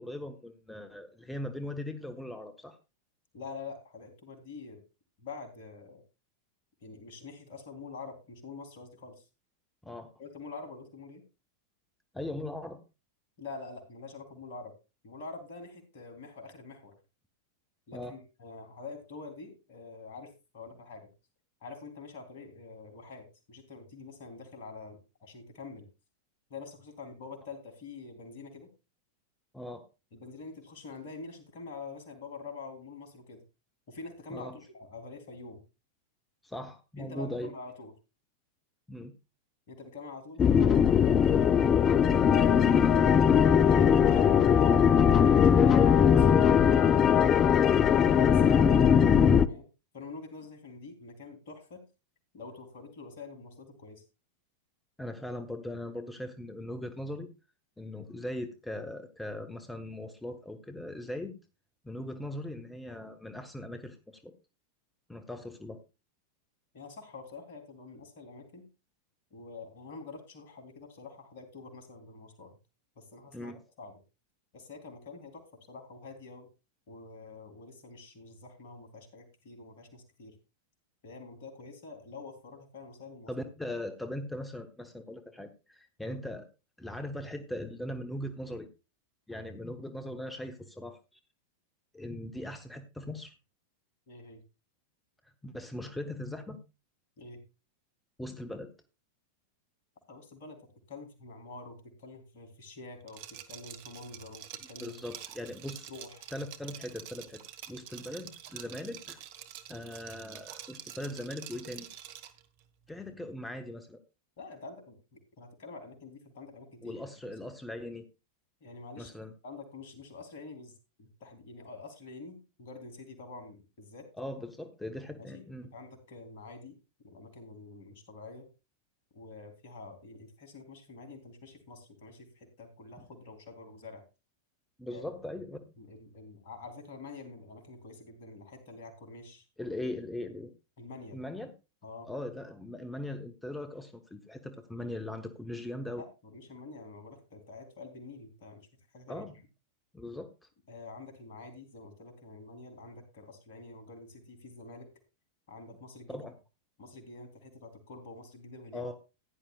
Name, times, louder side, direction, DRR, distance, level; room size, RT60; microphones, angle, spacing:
voice 1, 0.0-2.8 9.8-10.1 12.1-12.8 17.9-18.2 29.5-29.9 34.3-34.6 36.4-37.5 38.9-39.1 55.0-57.3 57.8-61.3 61.8-64.3 65.1-65.8 73.3-73.6 83.3-86.5 86.8-88.7 89.3-91.2 91.9-93.3 95.4-96.6 98.2-98.7 104.8-105.9 106.3-107.4 107.7-109.2 109.7-111.9 112.9-114.0 116.8-118.1 119.0-119.3 124.1-125.7 134.8-135.7 139.6-140.5 141.1-141.5 142.1-146.0 149.1-149.3 149.9-150.3 156.1-156.3 158.7-159.0, left 1 dB, 5° left, 7 dB, 1.1 m, -39 dB
voice 2, 3.3-4.8 5.2-6.0 6.8-9.3 10.2-11.2 13.4-14.7 15.0-16.9 17.9-21.1 21.6-25.8 26.5-28.7 30.1-33.4 33.9-35.6 37.0-37.9 39.7-43.0 43.6-47.7 48.1-49.6 49.9-51.8 52.3-54.0 66.7-68.7 69.3-72.6 73.0-73.5 73.8-74.0 74.5-76.5 76.9-80.3 81.0-83.3 94.1-94.4 97.2-97.4 100.1-100.6 100.9-105.0 105.4-105.5 105.9-106.3 114.4-117.0 118.6-119.1 119.4-124.1 125.1-126.8 127.0-128.5 129.1-134.0 134.9-135.0 135.8-139.4 140.8-141.2 141.8-142.1 146.0-148.6 148.9-149.2 150.7-154.9 155.5-156.2 156.8-158.9, left 3 dB, 55° left, 4 dB, 3.4 m, -46 dB
sound 1, 40.4-49.5, left 8 dB, 25° left, 0.5 m, -21 dB
Liquid, 103.1-112.4, right 11 dB, 50° right, 1.4 m, -47 dB
15.5 x 10.5 x 2.4 m, 0.28 s
figure-of-eight pair, 90°, 0 cm